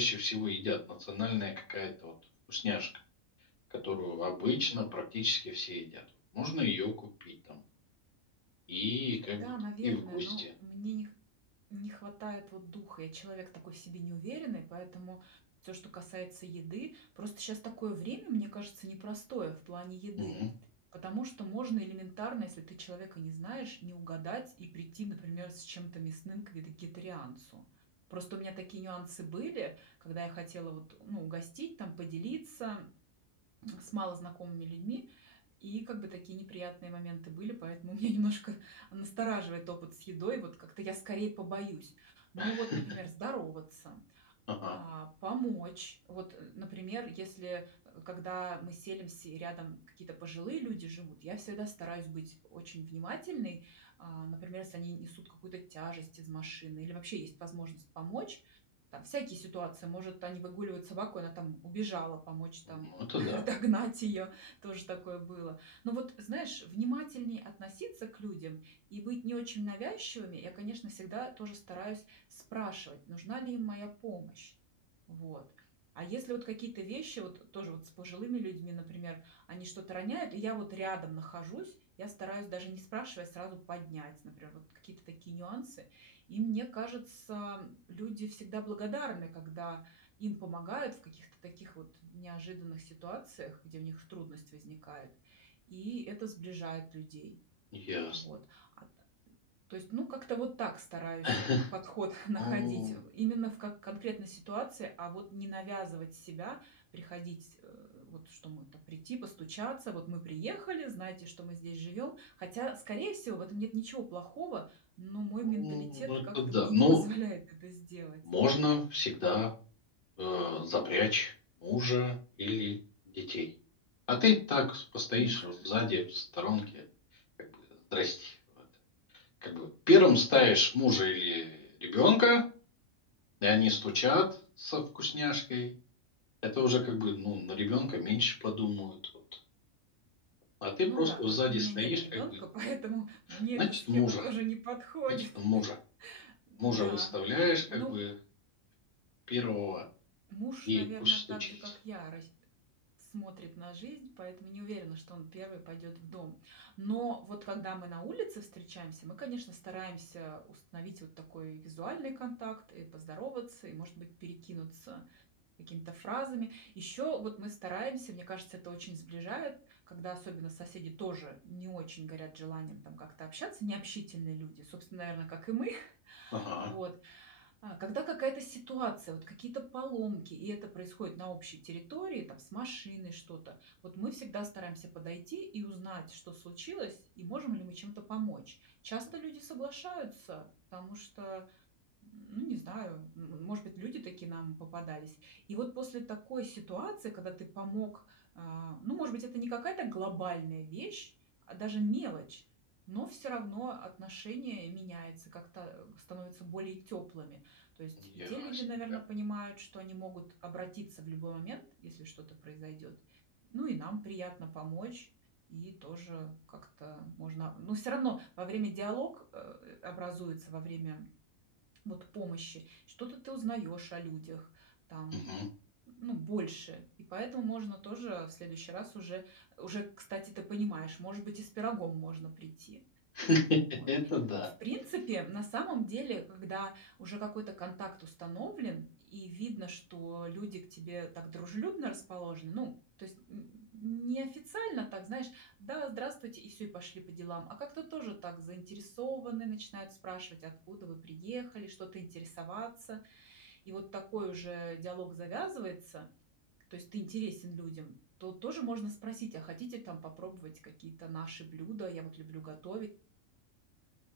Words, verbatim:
чаще всего едят национальная какая-то вот вкусняшка, которую обычно практически все едят. Можно ее купить там и как бы Да, и в наверное, но гости. мне не, х- не хватает вот духа. Я человек такой в себе неуверенный, поэтому все, что касается еды, просто сейчас такое время, мне кажется, непростое в плане еды. Мгм. Потому что можно элементарно, если ты человека не знаешь, не угадать и прийти, например, с чем-то мясным к вегетарианцу. Просто у меня такие нюансы были, когда я хотела вот, ну, угостить, там, поделиться с малознакомыми людьми. И как бы такие неприятные моменты были, поэтому меня немножко настораживает опыт с едой. Вот как-то я скорее побоюсь. Но вот, например, здороваться, Ага. а, помочь. Вот, э, например, если, э, когда мы селимся и рядом какие-то пожилые люди живут, я всегда стараюсь быть очень внимательной. А, например, если они несут какую-то тяжесть из машины или вообще есть возможность помочь, там всякие ситуации. Может, они выгуливают собаку, и она там убежала, помочь там Ну, это да. догнать ее, тоже такое было. Но вот, знаешь, внимательнее относиться к людям и быть не очень навязчивыми, я, конечно, всегда тоже стараюсь спрашивать, нужна ли им моя помощь. Вот. А если вот какие-то вещи, вот тоже вот с пожилыми людьми, например, они что-то роняют, и я вот рядом нахожусь, я стараюсь даже не спрашивая сразу поднять, например, вот какие-то такие нюансы. И мне кажется, люди всегда благодарны, когда им помогают в каких-то таких вот неожиданных ситуациях, где у них трудность возникает. И это сближает людей. Ясно. Вот. А, то есть, ну, как-то вот так стараюсь подход находить Ну, именно в как конкретной ситуации, а вот не навязывать себя, приходить, э, вот что мы то прийти, постучаться, вот мы приехали, знаете, что мы здесь живем. Хотя, скорее всего, в этом нет ничего плохого, но мой ну, менталитет это как-то да. мне не Ну, позволяет это сделать. можно всегда э, запрячь мужа или детей. А ты так постоишь сзади, в сторонке, как бы, здрасте. Вот. Как бы первым ставишь мужа или ребенка, и они стучат со вкусняшкой. Это уже как бы, ну, на ребенка меньше подумают. Вот. А ты Ну да, просто только у сзади меня нет стоишь, как бы, ребенка, поэтому мне эта значит, схема мужа. тоже не подходит. Значит, мужа. Мужа Да. выставляешь, как Ну, бы, первого, муж, и пусть наверное, так же, как стучится. я, рас- смотрит на жизнь, поэтому не уверена, что он первый пойдет в дом. Но вот когда мы на улице встречаемся, мы, конечно, стараемся установить вот такой визуальный контакт и поздороваться, и, может быть, перекинуться какими-то фразами. Еще вот мы стараемся, мне кажется, это очень сближает, когда особенно соседи тоже не очень горят желанием там как-то общаться, необщительные люди, собственно, наверное, как и мы. Ага. Вот. А, когда какая-то ситуация, вот какие-то поломки, и это происходит на общей территории, там с машиной что-то, вот мы всегда стараемся подойти и узнать, что случилось, и можем ли мы чем-то помочь. Часто люди соглашаются, потому что, ну, не знаю, м, может быть, люди такие нам попадались. И вот после такой ситуации, когда ты помог, а, ну, может быть, это не какая-то глобальная вещь, а даже мелочь, но все равно отношение меняется, как-то э, становятся более теплыми. То есть те люди, наверное, Ясненько. понимают, что они могут обратиться в любой момент, если что-то произойдет. Ну и нам приятно помочь, и тоже как-то можно... Но все равно во время диалог э, образуется, во время вот помощи, что-то ты узнаешь о людях, там, Мгм. ну, больше. И поэтому можно тоже в следующий раз уже, уже, кстати, ты понимаешь, может быть, и с пирогом можно прийти. Вот. Это В да. принципе, на самом деле, когда уже какой-то контакт установлен, и видно, что люди к тебе так дружелюбно расположены, ну, то есть н- неофициально так, знаешь, да, здравствуйте, и все, и пошли по делам, а как-то тоже так заинтересованы, начинают спрашивать, откуда вы приехали, что-то интересоваться. И вот такой уже диалог завязывается, то есть ты интересен людям, то тоже можно спросить, а хотите там попробовать какие-то наши блюда, я вот люблю готовить.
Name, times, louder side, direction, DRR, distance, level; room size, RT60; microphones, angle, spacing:
voice 1, 0.0-2.1 2.5-2.9 3.8-6.0 6.3-6.9 7.2-7.6 8.7-9.5 9.8-10.5 20.2-20.5 42.4-42.8 44.5-44.8 62.7-63.4 97.7-98.2 101.2-101.7 102.4-102.9 115.5-117.0 118.3-119.5 120.2-121.3 121.6-122.8 123.1-123.5 124.1-126.8 127.9-128.3 129.4-132.4 133.4-134.3 134.6-135.7 136.4-139.0 139.3-139.4 140.6-142.2 143.3-144.3 145.4-145.8 146.6-148.1 149.3-149.8 150.7-151.7 176.3-176.7 208.0-208.6 225.1-225.5 233.1-233.6 233.9-234.5, left 4 dB, 50° left, 0 dB, 0.8 m, -30 dB
voice 2, 4.6-5.0 9.1-11.1 11.7-20.4 20.9-27.6 28.1-32.9 33.6-44.3 44.7-58.6 58.9-62.9 63.2-74.5 75.1-75.4 76.0-97.4 98.1-98.7 99.7-101.5 101.7-118.2 125.2-125.5 140.8-143.6 143.9-145.7 146.0-147.4 147.7-147.9 150.3-152.3 153.0-165.2 165.6-191.6 192.1-201.1 201.5-202.4 202.9-213.2 213.5-215.1 215.5-221.1 221.8-225.3 226.0-226.8 227.1-232.8 233.6-233.9 234.6-242.7 243.0-256.1 256.7-257.9 258.2-262.9, right 5 dB, 80° right, 5 dB, 1.0 m, -41 dB
3.2 x 2.9 x 2.8 m, 0.35 s
omnidirectional pair, 1.4 m